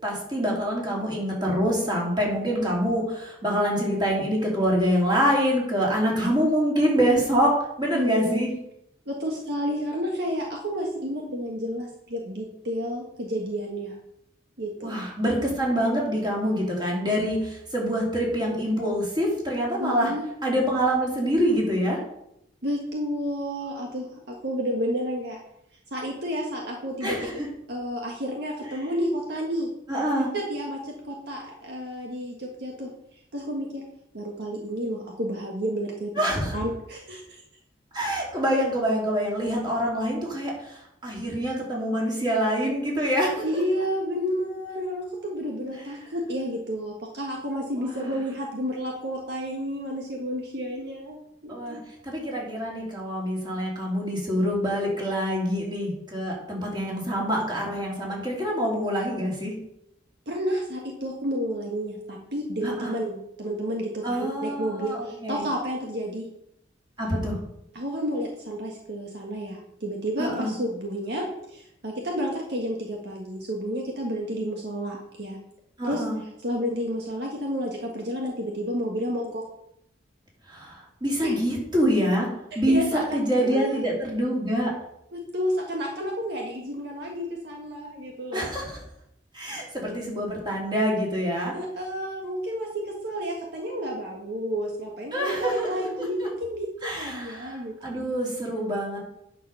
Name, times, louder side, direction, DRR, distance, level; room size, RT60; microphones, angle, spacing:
voice 1, 0.0-7.5 7.8-8.5 14.8-20.1 20.4-22.0 27.0-27.5 29.9-30.3 36.2-36.6 37.9-43.6 47.8-48.1 51.5-51.8 52.0-59.5 62.6-62.9 64.0-65.5 67.0-67.4 70.2-70.5 75.8-76.2 80.5-82.3 82.6-84.7 88.3-88.8 89.3-91.5 95.1-96.1 96.8-99.0, equal, 25° right, -3 dB, 3.7 m, -26 dB
voice 2, 7.9-8.4 9.0-13.9 14.6-14.9 19.8-20.2 22.6-25.4 25.9-27.2 27.7-29.7 30.3-32.9 33.3-33.8 34.1-36.3 36.5-37.4 43.4-51.8 60.2-66.3 67.7-75.4 75.8-76.0 76.4-79.4 81.2-81.3 82.5-83.8 85.1-88.5 91.5-97.7, equal, 65° right, 0 dB, 1.6 m, -31 dB
9.6 x 6.9 x 5.7 m, 0.79 s
head